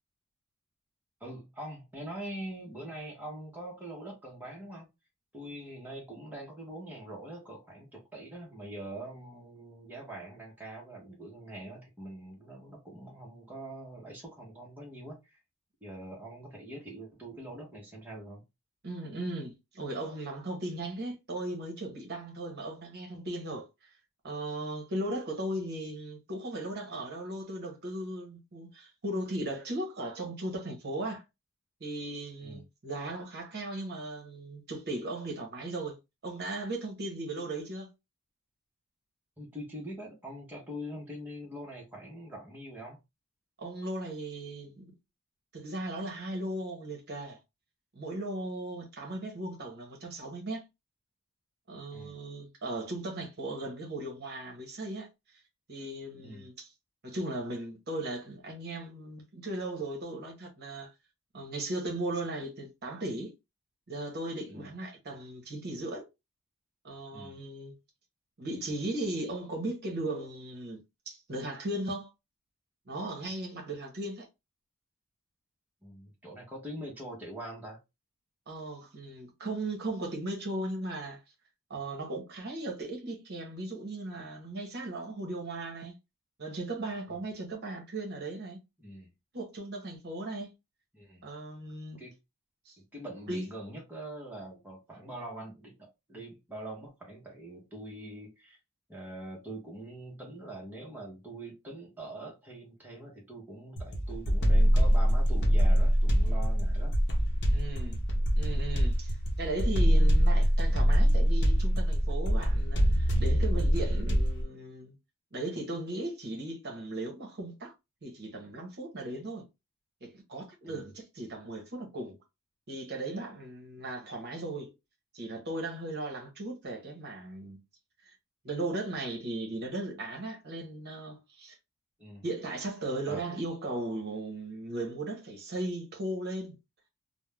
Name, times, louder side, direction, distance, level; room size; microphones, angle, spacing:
voice 1, 1.2-4.9 5.3-15.4 15.8-18.4 32.4-32.6 39.4-43.0 51.9-52.1 56.1-56.4 64.5-64.7 67.1-67.4 75.8-77.8 87.1-87.2 88.8-89.1 90.9-91.3 92.0-92.1 92.9-98.6 98.9-107.0 120.6-120.8 132.0-132.2 133.1-133.2, right 1 dB, 10° right, 0.8 m, -43 dB
voice 2, 18.8-23.9 24.2-31.2 31.8-35.9 36.2-37.9 43.6-44.9 45.5-47.4 47.9-50.7 51.7-55.4 55.7-56.7 57.0-60.9 61.3-63.3 63.9-66.0 66.8-67.7 68.4-70.8 71.1-72.1 72.9-74.3 78.5-81.2 81.7-85.9 86.4-88.6 89.3-90.5 91.2-92.0 92.7-92.8 93.3-93.4 107.5-108.0 108.4-115.0 115.3-117.7 118.0-119.5 120.0-122.2 122.7-124.7 125.1-127.6 128.4-131.6 132.2-136.6, right 2 dB, 45° right, 0.9 m, -37 dB
sound 1, 103.8-114.4, equal, 50° left, 0.8 m, -24 dB
2.5 x 2.1 x 3.2 m
head